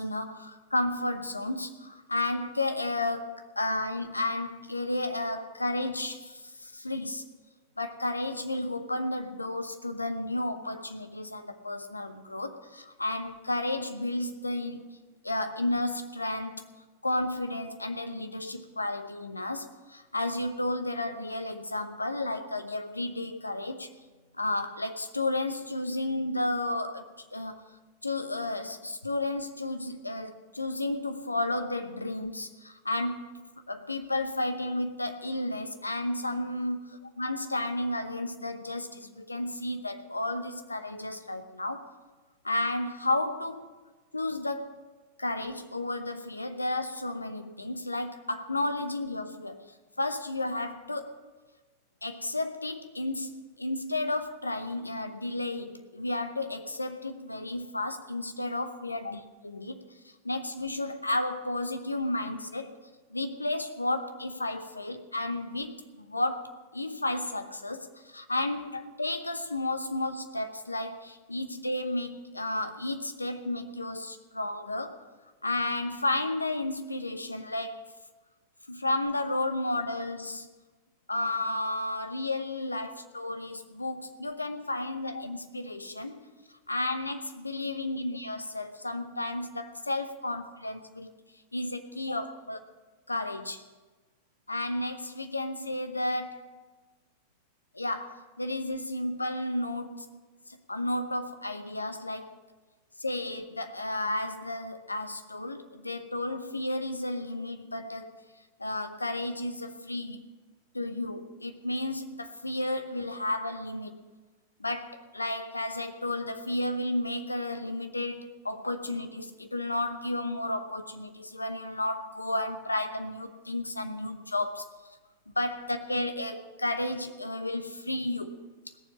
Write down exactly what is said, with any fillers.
personal comfort zones and ca- uh, and, and career, uh, courage frees. But courage will open the doors to the new opportunities and the personal growth. And courage builds the uh, inner strength, confidence, and a leadership quality in us. As you told, there are real example like uh, everyday courage, uh, like students choosing the uh, ch- uh, cho- uh, s- students choose, uh, choosing to follow their dreams, and f- uh, people fighting with the illness, and someone standing against the justice. We can see that all these courages right now. And how to choose the courage over the fear, there are so many things like acknowledging your fear. First you have to accept it in, instead of trying uh, delay it. We have to accept it very fast instead of we are delaying it. Next we should have a positive mindset. Replace what if I fail and with what if I success. And take a small small steps, like each day make uh, each step make you stronger. And find the inspiration, like f- from the role models, uh, real life stories, books. You can find the inspiration. And next, believing in yourself. Sometimes the self confidence will is a key of the courage. And next, we can say that yeah, there is a simple note, a note of ideas, like say the uh, as the as told they told fear is a limit, but uh, uh, courage is a free to you. It means the fear will have a limit, but like as I told, the fear will make a limited opportunities. It will not give a more opportunities. Even you'll not go and try the new things and new jobs. But the care- uh, courage uh, will free you.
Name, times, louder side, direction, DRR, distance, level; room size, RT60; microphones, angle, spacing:
voice 1, 0.0-7.2 7.8-15.0 15.2-16.6 17.0-23.9 24.3-27.6 28.0-33.4 33.7-36.8 37.2-41.9 42.4-43.7 44.1-44.7 45.2-49.6 50.0-51.2 52.0-59.2 59.4-59.8 60.2-62.7 63.1-75.0 75.4-77.9 78.7-80.5 81.1-86.3 86.7-91.1 91.5-92.6 93.1-93.6 94.5-96.5 97.7-100.1 100.5-102.4 103.0-108.2 108.6-110.2 110.7-114.0 114.6-124.7 125.3-128.4, left 1 dB, 85° left, 8 dB, 0.9 m, -32 dB
18.0 x 7.2 x 7.4 m, 1.3 s
figure-of-eight pair, 90°, 0 cm